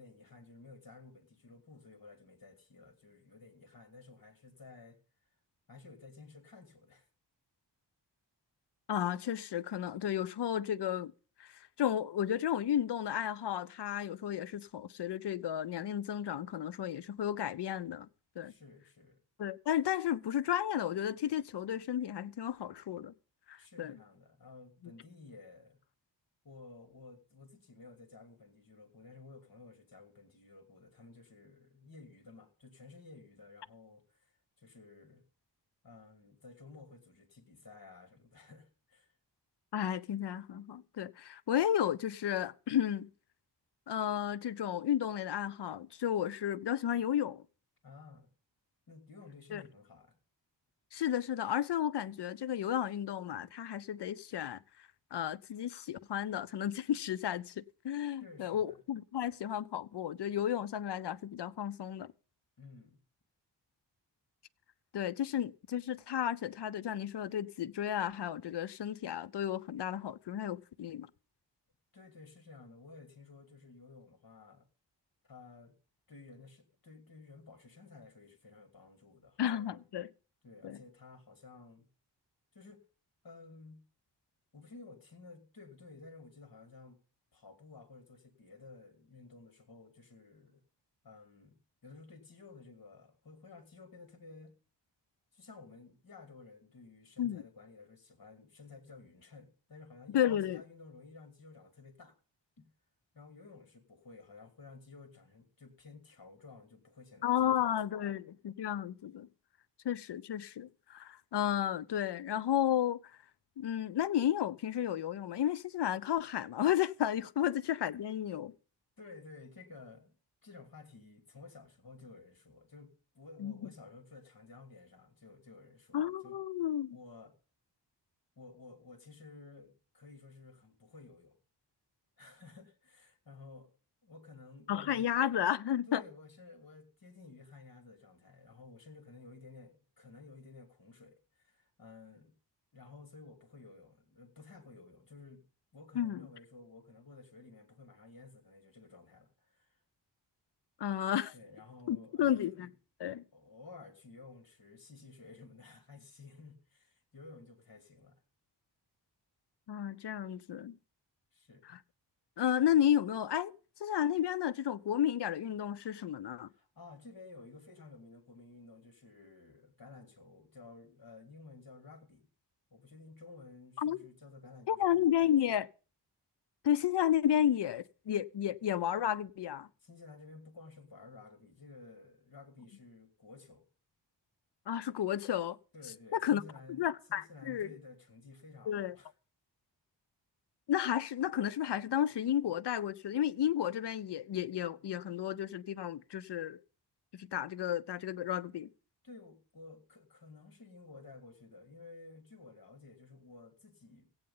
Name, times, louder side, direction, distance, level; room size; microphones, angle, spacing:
voice 1, 0.0-5.0 5.7-7.1 18.4-19.2 23.6-25.8 26.4-35.2 35.8-39.1 47.8-48.3 48.9-50.2 58.2-58.8 62.6-63.0 71.9-74.7 75.2-75.8 76.1-79.8 80.4-81.9 82.5-82.8 83.2-83.8 84.5-87.0 87.3-90.6 91.0-94.5 95.3-102.2 102.6-102.7 103.1-108.2 119.0-120.2 120.4-126.4 126.9-127.3 128.4-131.4 132.2-133.7 134.0-135.2 135.9-142.3 142.7-145.4 145.7-149.7 151.3-152.7 153.3-158.2 161.3-161.7 166.4-172.3 172.7-175.6 179.8-183.6 185.7-189.1 199.0-204.1, left 3 dB, 55° left, 2.5 m, -54 dB
voice 2, 8.9-11.1 11.4-18.1 18.4-18.5 19.4-23.1 23.5-24.0 39.7-43.1 43.9-47.4 49.5-49.6 50.9-54.6 55.1-62.1 64.9-71.1 79.4-80.1 80.6-80.8 97.2-97.4 100.1-100.6 107.2-109.3 109.8-113.0 113.6-118.5 123.4-123.5 125.9-127.0 134.7-136.0 145.9-146.3 150.8-151.3 151.9-152.7 153.0-153.2 159.7-160.8 161.7-161.8 162.4-163.5 163.8-166.5 173.8-174.0 174.7-175.7 176.6-179.7 184.7-185.6 186.1-186.4 186.7-187.7 188.7-188.9 190.7-196.6 197.1-198.7, left 10 dB, 70° left, 0.6 m, -32 dB
15.5 x 8.7 x 5.5 m
wide cardioid pair, 90°, 43 cm